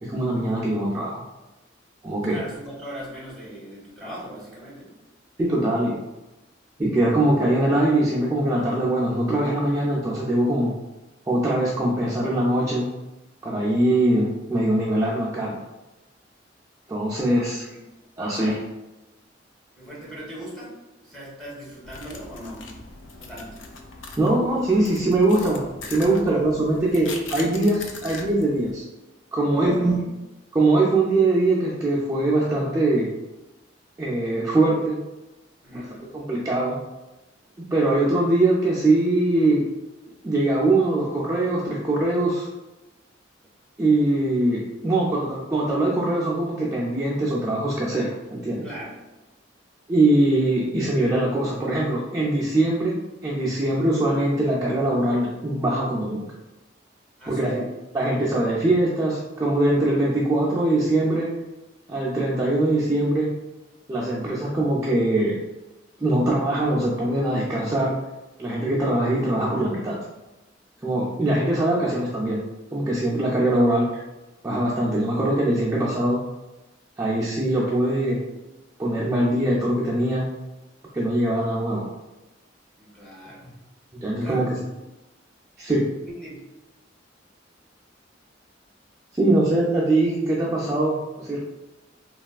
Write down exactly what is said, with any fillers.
Es como una mañana que yo no trabajo. Como que, Claro, son cuatro horas menos de, de tu trabajo, básicamente. sí, total, y, y queda como que ahí en el aire y siempre como que en la tarde, bueno, no trabajé en la mañana, entonces debo como otra vez compensar en la noche para ahí medio nivelarlo acá. Entonces, así. Qué fuerte, pero ¿te gusta? O sea, ¿estás disfrutándolo o no? No tanto. No, no, sí, sí, sí me gusta, sí me gusta, la verdad, solamente que hay días, hay días de días. Como hoy, como hoy fue un día de día que, que fue bastante eh, fuerte, bastante complicado, pero hay otros días que sí llega uno, dos correos, tres correos, y bueno, cuando, cuando te hablo de correos son como que pendientes o trabajos que hacer, ¿entiendes? Claro. Y, y se nivela la cosa. Por ejemplo, en diciembre, en diciembre usualmente la carga laboral baja como nunca. Porque la, la gente se va de fiestas, como de entre el veinticuatro de diciembre al treinta y uno de diciembre, las empresas como que no trabajan o se ponen a descansar. La gente que trabaja y trabaja por la mitad. Como, y la gente sale de vacaciones también. Como que siempre la carga laboral baja bastante. Yo me acuerdo que el diciembre pasado, ahí sí yo pude ponerme al día de todo lo que tenía, porque no llegaba nada nuevo. Claro. Ya es como que sí. Sí. Sí, no sé, a ti, ¿qué te ha pasado? Es decir,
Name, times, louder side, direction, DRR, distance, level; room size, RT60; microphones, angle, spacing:
voice 1, 0.0-1.2 2.0-2.4 5.4-5.9 6.8-10.7 11.3-12.9 13.4-15.6 16.9-17.6 18.2-18.6 24.2-28.9 29.3-30.0 30.5-33.1 34.0-35.0 35.7-35.8 36.1-36.8 37.7-39.6 40.2-42.5 43.8-48.7 49.9-53.0 53.2-56.2 57.3-57.6 57.9-61.3 61.9-63.3 63.9-65.4 66.0-68.0 68.4-70.0 70.8-72.4 72.7-74.0 74.4-76.2 77.0-78.2 78.8-80.3 80.9-81.9 83.4-83.5 83.9-84.5 85.6-85.9 89.1-91.4, right 1 dB, 15° right, -6 dB, 0.4 m, -22 dB
voice 2, 2.3-4.9 17.2-17.4 17.7-17.8 18.2-18.6 19.7-20.7 21.0-22.7 23.1-23.6 29.5-30.0 35.6-36.1 48.6-49.0 57.2-57.6 82.8-83.5 84.2-84.7 86.0-86.4, equal, 5° left, -7 dB, 1.2 m, -39 dB
sound 1, 21.8-28.7, left 3 dB, 80° left, 0.4 m, -40 dB
3.3 x 2.3 x 2.3 m, 1.0 s
head